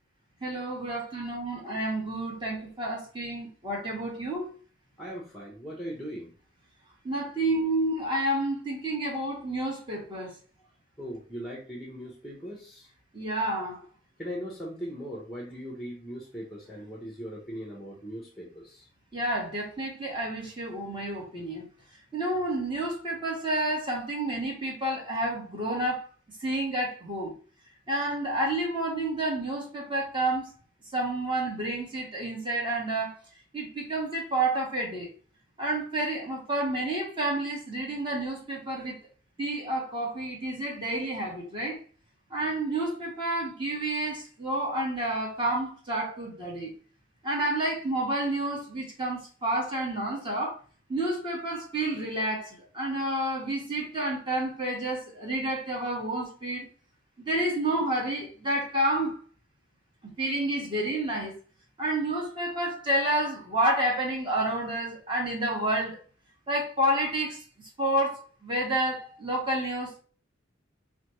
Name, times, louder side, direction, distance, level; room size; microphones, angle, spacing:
voice 1, 0.4-4.5 7.0-10.3 13.1-13.8 19.1-21.6 22.1-26.0 26.4-27.3 27.9-30.5 30.9-33.2 33.5-35.1 35.6-39.0 39.4-41.8 42.3-46.7 47.2-50.6 50.9-56.6 57.2-59.2 60.0-61.3 61.8-66.0 66.5-67.4 67.8-70.0, right 1 dB, 25° right, 1.3 m, -29 dB
voice 2, 5.0-6.3 11.0-12.9 14.2-18.8, equal, ahead, 0.8 m, -39 dB
4.9 x 2.3 x 3.0 m
head